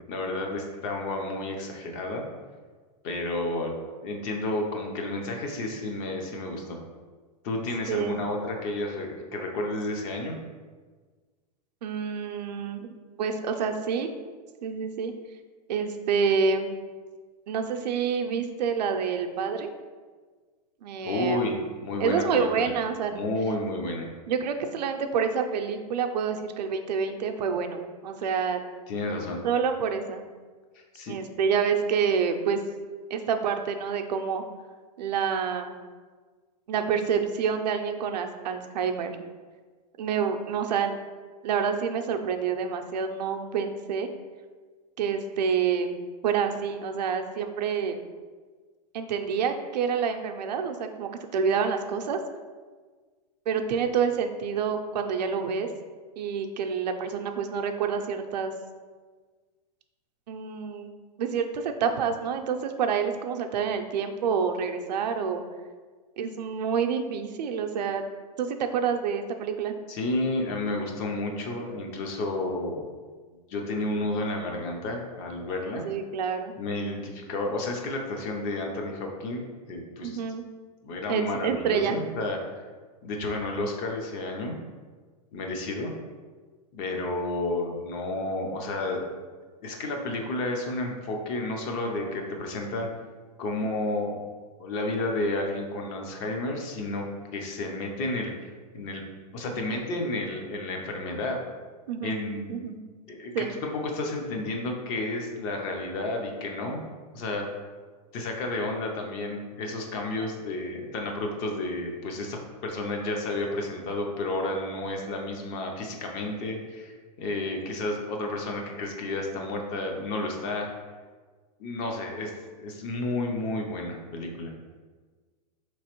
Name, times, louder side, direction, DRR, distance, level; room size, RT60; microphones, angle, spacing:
voice 1, 0.1-2.2 3.0-3.7 4.0-6.8 7.4-10.3 21.0-22.7 23.1-24.1 28.9-29.4 30.9-31.1 69.9-72.9 73.5-75.8 76.6-79.4 79.7-80.2 80.8-82.4 83.0-84.5 85.3-85.9 86.7-89.1 89.6-92.9 93.4-94.2 94.6-97.0 97.3-99.0 99.3-101.4 102.0-102.6 103.1-106.8 107.1-107.5 108.1-120.7 121.6-122.3 122.6-124.5, left 2 dB, 35° left, 2 dB, 0.5 m, -31 dB
voice 2, 7.9-8.3 11.8-12.9 13.2-14.1 14.6-15.1 15.7-16.7 17.5-19.7 20.8-21.5 22.0-23.2 24.3-28.6 29.4-30.2 31.1-32.6 33.1-34.4 35.0-35.8 36.7-39.2 40.0-41.0 41.4-44.1 45.0-45.9 46.2-48.0 48.9-52.2 53.5-55.7 56.2-58.5 60.3-60.9 61.2-65.4 66.2-68.0 68.4-69.7 75.8-76.5 80.0-80.4 81.1-81.9 101.9-102.2 102.5-102.8 103.3-103.5, right 6 dB, 85° right, 5 dB, 0.5 m, -28 dB
4.1 x 3.0 x 2.9 m, 1.4 s
supercardioid pair, 150°, 21 cm